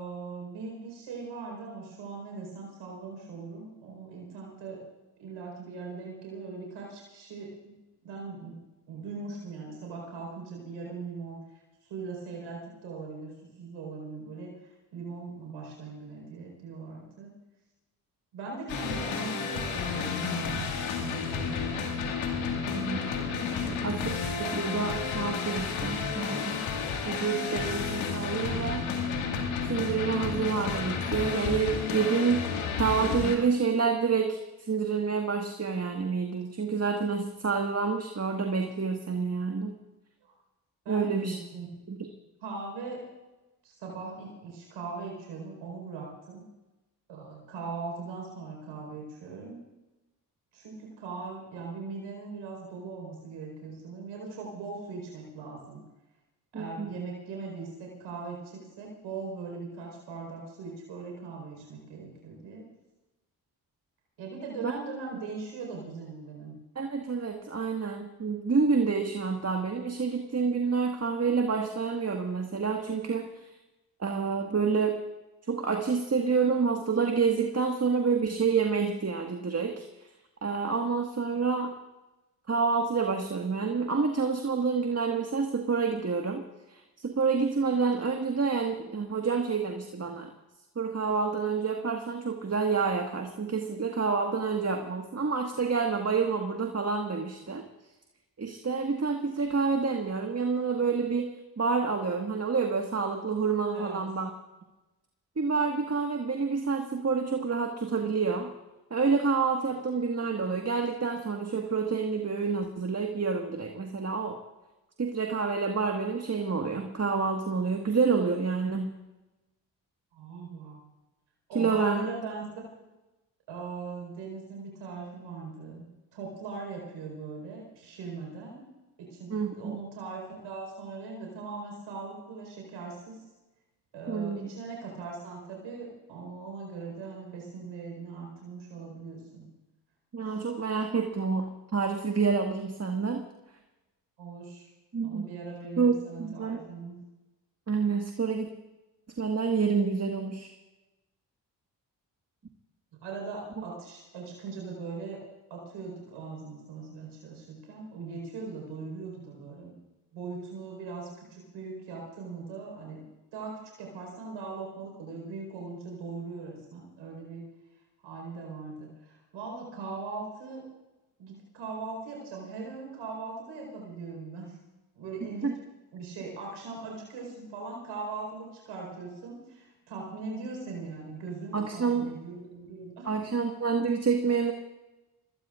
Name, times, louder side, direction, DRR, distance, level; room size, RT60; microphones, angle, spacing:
voice 1, 0.0-4.8 5.2-7.7 8.0-8.6 8.9-11.4 11.9-17.3 18.3-21.8 22.3-23.0 23.7-23.8 40.2-40.3 40.8-41.7 42.4-43.1 43.6-46.4 47.1-49.6 50.5-55.8 56.5-62.7 64.2-66.5 103.7-104.0 120.1-120.8 121.5-122.5 122.8-122.9 123.5-125.8 126.1-128.6 129.0-133.2 133.9-139.5 140.3-140.4 144.2-144.7 145.0-147.0 153.0-155.2 155.5-159.7 160.1-163.0 163.3-167.4 168.0-170.6 171.2-174.5 174.9-175.5 175.9-183.4, right 4 dB, 80° right, 0 dB, 4.8 m, -40 dB
sound 1, 18.7-33.4, left 5 dB, 85° left, 2.1 m, -31 dB
voice 2, 23.8-26.6 27.0-28.8 29.6-32.4 32.8-39.7 40.9-41.4 41.9-42.1 56.5-56.9 64.6-64.7 66.7-73.3 74.0-75.0 75.5-79.8 80.4-81.7 82.5-90.3 90.7-97.7 98.4-104.3 105.4-108.5 108.9-114.4 115.0-119.0 121.5-122.1 129.3-129.7 134.1-134.5 140.1-143.3 144.9-145.3 145.8-145.9 146.2-146.6 147.7-148.5 149.2-150.5 153.6-153.7 175.4-175.5 181.5-182.1 183.0-184.5, right 5 dB, 35° right, 4 dB, 1.7 m, -28 dB
25.5 x 20.5 x 2.5 m, 1.0 s
hypercardioid pair, 40°, 45 cm